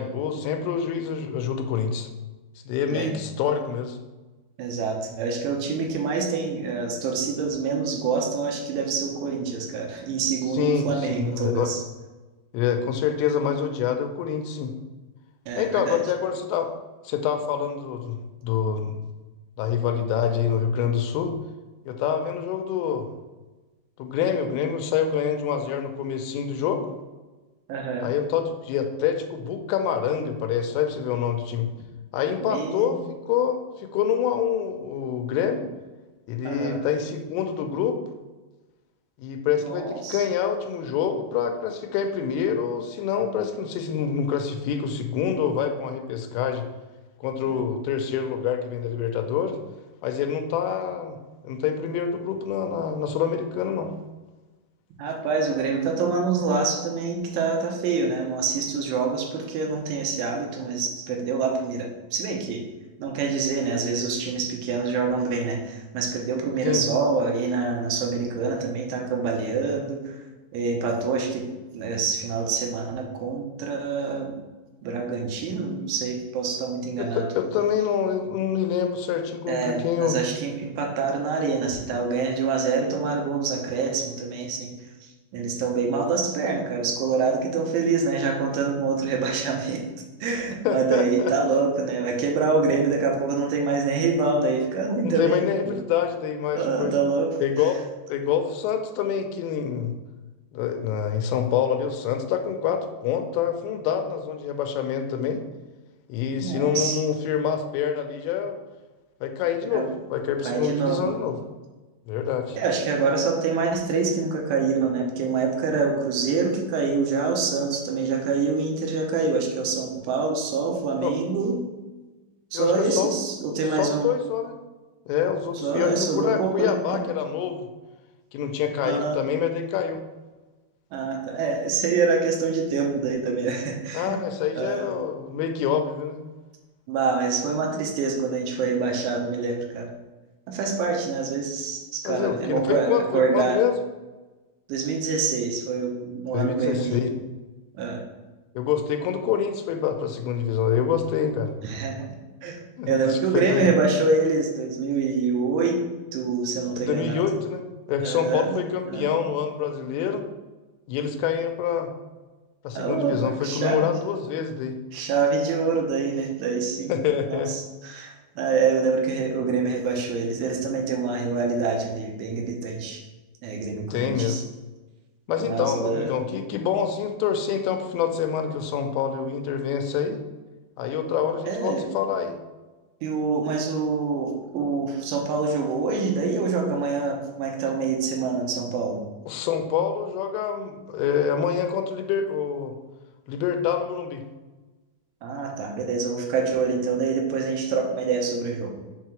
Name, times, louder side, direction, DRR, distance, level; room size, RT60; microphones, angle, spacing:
voice 1, 0.0-2.1 2.7-4.0 10.5-11.7 12.5-14.8 15.6-16.7 17.0-19.0 19.6-21.4 21.9-23.1 24.0-26.9 28.0-31.7 32.1-33.0 33.3-35.6 36.3-37.9 39.2-46.6 47.2-49.6 50.0-51.2 51.4-53.9 66.6-66.8 75.5-75.6 77.0-80.2 90.6-91.3 95.0-97.0 97.4-97.7 98.1-99.9 100.5-105.4 106.1-108.6 109.2-111.4 112.1-112.6 121.0-121.1 122.5-123.1 123.7-124.6 125.1-127.7 128.3-130.0 133.9-136.2 142.1-143.8 146.3-147.1 148.6-151.5 152.8-153.8 156.8-160.2 160.9-161.9 162.6-164.8 166.9-167.5 173.9-174.4 175.3-180.2 180.8-182.4 189.3-192.7 193.3-194.2, left 8 dB, 90° left, 6 dB, 3.2 m, -26 dB
voice 2, 4.6-11.8 15.5-16.0 27.7-28.1 32.4-33.0 36.4-36.8 39.6-40.2 47.5-47.7 55.0-62.6 63.0-70.1 70.5-74.4 74.8-77.3 79.5-84.7 85.3-89.8 90.2-95.7 96.5-97.3 106.4-107.0 109.7-109.9 110.4-111.1 112.5-121.6 122.5-124.1 125.6-126.7 128.8-129.2 130.9-134.2 134.5-134.9 136.9-139.9 140.5-143.6 144.7-147.0 147.7-148.0 151.6-152.1 152.4-152.6 152.9-155.8 156.1-157.2 158.0-158.6 158.9-159.1 162.7-163.9 164.9-166.9 167.3-173.0 173.4-174.4 175.4-176.1 181.5-181.9 183.0-189.1 195.2-198.7, right 4 dB, 80° right, 2 dB, 3.2 m, -26 dB
7.4 x 5.6 x 3.0 m, 1.2 s
omnidirectional pair, 5.7 m